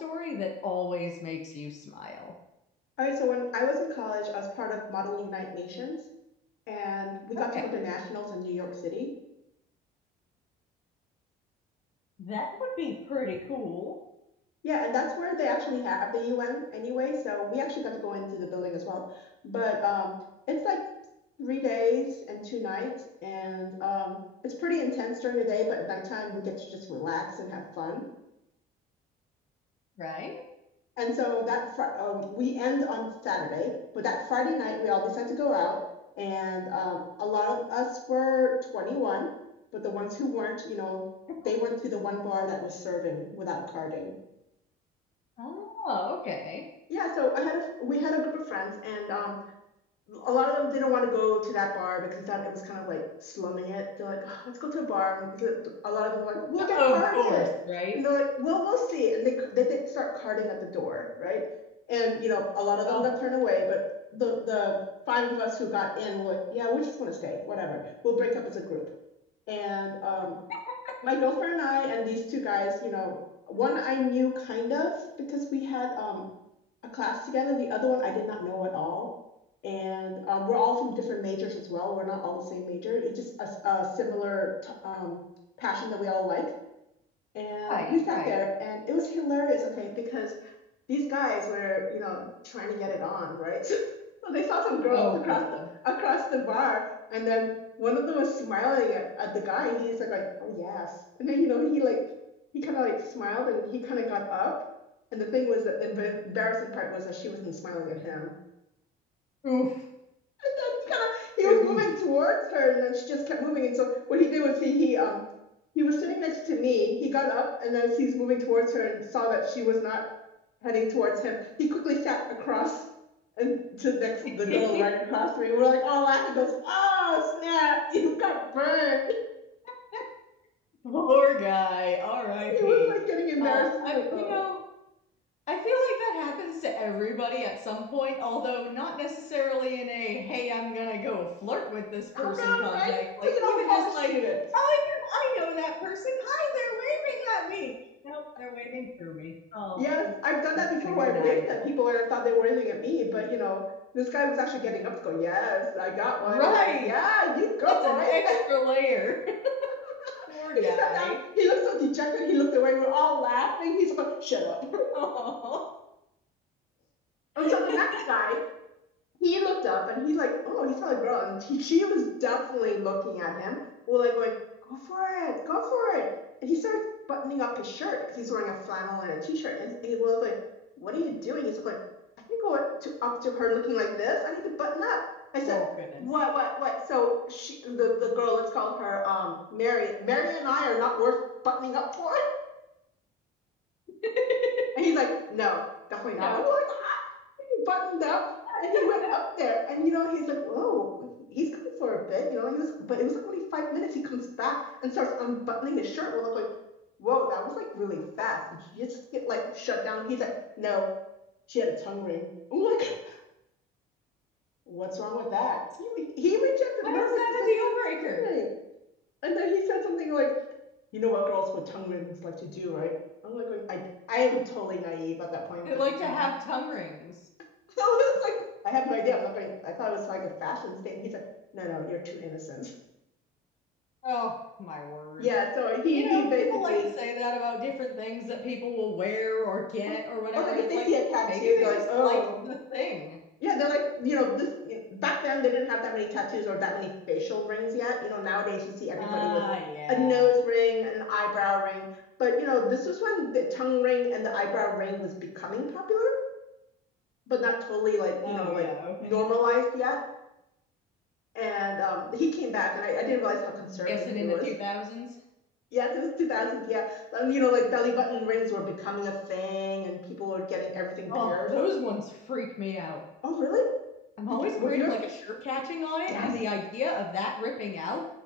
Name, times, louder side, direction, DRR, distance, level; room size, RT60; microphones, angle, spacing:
voice 1, 0.0-2.3 7.4-7.6 12.2-14.0 30.0-30.4 45.4-46.6 56.6-58.0 62.8-63.0 70.8-71.0 87.7-88.4 94.9-95.7 109.4-109.8 111.4-111.8 124.5-124.9 129.6-130.1 130.8-132.9 133.4-134.6 135.5-144.1 144.5-147.7 148.0-149.8 150.8-151.4 156.2-156.9 157.6-158.2 158.5-159.7 160.3-161.2 164.9-165.7 167.4-168.0 168.3-168.4 185.4-185.7 194.2-194.7 196.2-196.4 198.5-199.1 208.2-208.3 216.8-218.3 225.6-227.1 234.0-235.3 235.9-240.9 241.3-243.2 249.0-250.3 258.2-259.1 263.7-265.1 271.1-273.0 274.2-278.1, left 4 dB, 45° left, 2 dB, 0.7 m, -30 dB
voice 2, 3.0-6.0 6.7-9.1 14.6-19.0 19.4-20.1 20.5-20.8 21.4-22.9 23.2-24.2 24.6-28.0 31.0-35.8 36.2-39.3 39.7-41.0 41.4-44.1 46.9-49.4 50.1-57.5 57.9-61.4 61.9-63.8 64.1-64.8 65.1-67.8 68.0-68.8 69.5-70.4 71.0-73.2 73.5-74.9 75.3-76.2 76.9-79.1 79.6-85.2 85.6-86.4 87.3-90.3 90.9-93.8 94.2-95.4 95.8-96.8 97.1-97.5 97.8-100.9 101.2-102.0 102.6-104.5 105.1-108.3 110.4-115.2 115.7-120.0 120.6-122.8 123.4-123.5 123.8-129.1 132.4-133.7 133.9-134.4 142.1-142.9 143.2-144.4 149.8-153.6 153.9-158.4 160.2-163.9 164.2-164.6 167.4-168.4 169.2-173.6 173.9-174.3 174.7-176.1 176.4-176.8 177.1-180.3 180.8-181.8 182.3-185.0 185.3-185.6 186.0-191.1 191.4-192.3 194.8-195.6 195.9-197.2 197.5-198.2 198.6-201.5 201.8-204.5 204.8-206.4 207.0-208.4 208.7-208.9 209.1-210.3 210.6-210.9 211.5-213.2 214.7-217.1 217.4-218.5 219.2-220.3 220.9-222.9 223.2-223.8 224.1-225.7 226.0-226.1 227.8-228.3 228.6-231.1 231.5-232.7 235.2-236.8 240.4-242.4 243.4-249.4 249.9-251.9 252.2-255.1 255.3-256.1 257.3-258.7 259.0-260.0 261.3-264.5 265.7-271.5 273.2-273.7 274.6-274.9 276.1-276.3, left 5 dB, 80° left, 3 dB, 1.2 m, -28 dB
6.7 x 3.5 x 4.5 m, 0.85 s
cardioid pair, 110°, 17 cm